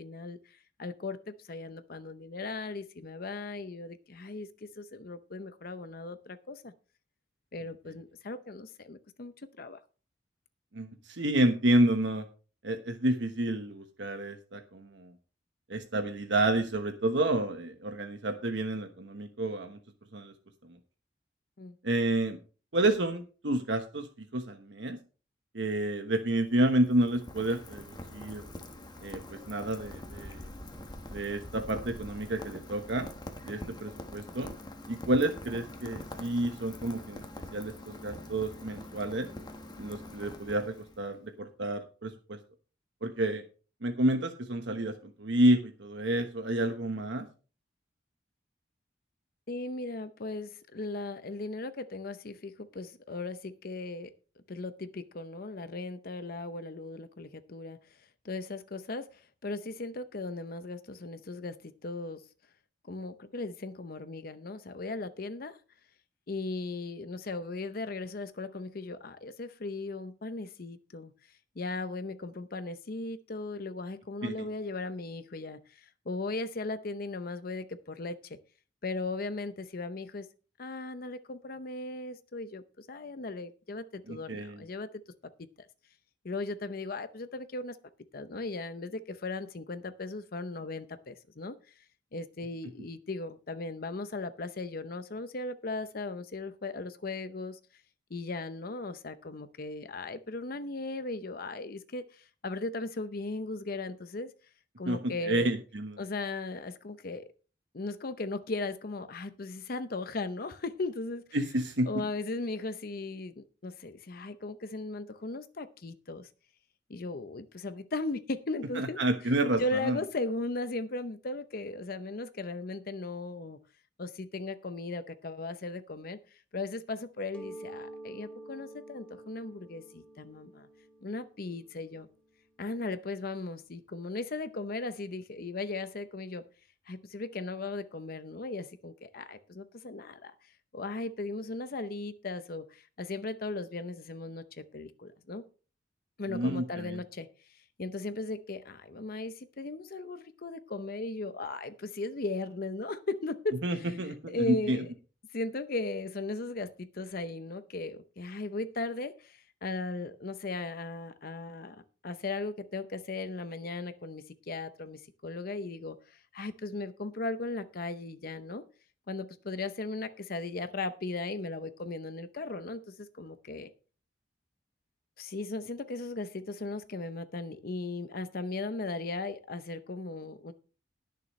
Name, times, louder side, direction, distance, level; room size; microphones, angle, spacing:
voice 1, 0.0-6.7 7.5-9.8 21.6-21.8 49.5-54.1 54.5-62.2 62.9-65.6 66.3-78.4 78.8-80.3 80.6-84.9 86.2-87.8 88.1-91.9 92.1-97.8 98.1-104.3 104.8-105.5 106.0-107.3 107.7-111.3 111.8-116.3 116.9-119.0 119.6-123.6 124.0-130.7 131.0-132.1 132.6-136.4 136.9-145.4 146.2-154.0 154.3-154.9 155.3-168.6 169.1-173.7 175.2-180.5, left 3 dB, 55° left, 0.7 m, -37 dB
voice 2, 10.7-12.2 12.6-15.1 15.7-19.8 20.1-20.3 21.8-22.4 22.7-25.0 25.5-28.5 29.0-30.5 31.1-33.1 33.4-34.5 34.9-37.2 37.5-39.3 39.8-42.4 43.0-43.4 43.8-47.3 74.2-74.5 84.1-84.6 104.9-106.0 111.3-112.0 118.7-120.0 146.3-147.0 153.6-154.8, right 1 dB, 75° right, 1.1 m, -30 dB
Rain, 26.3-41.1, left 1 dB, 25° left, 1.3 m, -45 dB
Mallet percussion, 127.3-132.9, right 2 dB, 5° left, 1.8 m, -49 dB
20.0 x 6.8 x 3.1 m
head